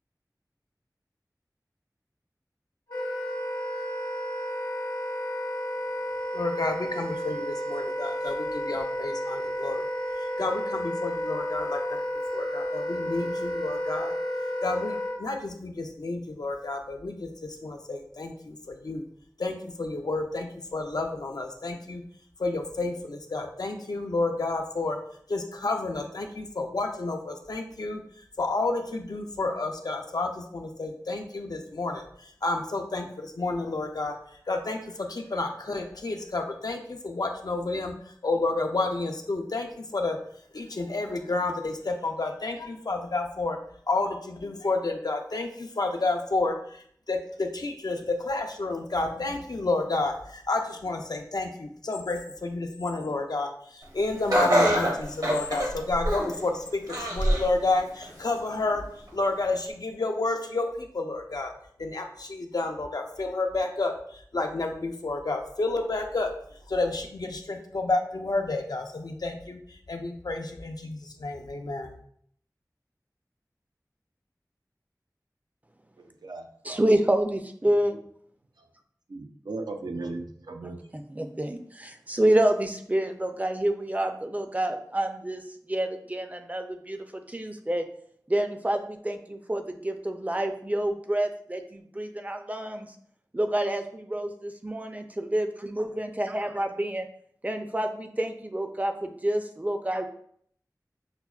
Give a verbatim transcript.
Lord God, we come before you this morning, God. God, we give you all praise, honor, and glory. God, we come before you, Lord God, like never before, God. God, we need you, Lord God. God, we not just we just need you, Lord God, but we just, just want to say thank you for you. Thank you for your word. Thank you for loving on us. Thank you for your faithfulness, God. Thank you, Lord God, for just covering us. Thank you for watching over us. Thank you for all that you do for us, God. So I just want to say thank you this morning. I'm so thankful this morning, Lord God. God, thank you for keeping our kids covered. Thank you for watching over them, oh Lord God, while they're in school. Thank you for the each and every ground that they step on, God. Thank you, Father God, for all that you do for them, God. Thank you, Father God, for the, the teachers, the classrooms, God. Thank you, Lord God. I just want to say thank you. So grateful for you this morning, Lord God. In the mighty name of Jesus, Lord God. So God, go before the speaker this morning, Lord God. Cover her, Lord God, as she give your word to your people, Lord God. Then after she's done, Lord God, fill her back up like never before, God. Fill her back up so that she can get strength to go back through her day, God. So we thank you and we praise you in Jesus' name. Amen. Sweet Holy Spirit. Sweet Holy Spirit, Lord God, here we are, Lord God, on this yet again another beautiful Tuesday. Dear Heavenly Father, we thank you for the gift of life, your breath that you breathe in our lungs. Lord God, as we rose this morning to live, to move, and to have our being. Dear Heavenly Father, we thank you, Lord God, for just, Lord God,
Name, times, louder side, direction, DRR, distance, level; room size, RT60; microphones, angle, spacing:
Wind instrument woodwind instrument, 2.9-15.2, equal, 85° left, 0.9 m, -31 dB
voice 1, 6.3-9.9 10.4-12.0 12.3-14.1 14.6-19.0 19.4-22.0 22.4-25.0 25.3-28.0 28.4-34.2 34.5-40.2 40.5-43.6 43.9-58.8 59.1-61.5 61.8-66.3 66.7-72.0, left 2 dB, 70° left, 4 dB, 0.5 m, -30 dB
Laughter, 54.3-56.4 56.9-57.5 58.0-58.1 59.1-59.2, equal, 65° right, 0.9 m, -24 dB
voice 2, 76.0-76.8 79.1-80.8, right 3 dB, 80° right, 4 dB, 0.4 m, -37 dB
voice 3, 76.6-77.9 80.6-87.9 88.3-92.9 93.3-97.1 97.4-100.1, right 1 dB, 20° right, 5 dB, 0.4 m, -28 dB
5.7 x 2.1 x 2.3 m, 0.64 s
wide cardioid pair, 40°, 7 cm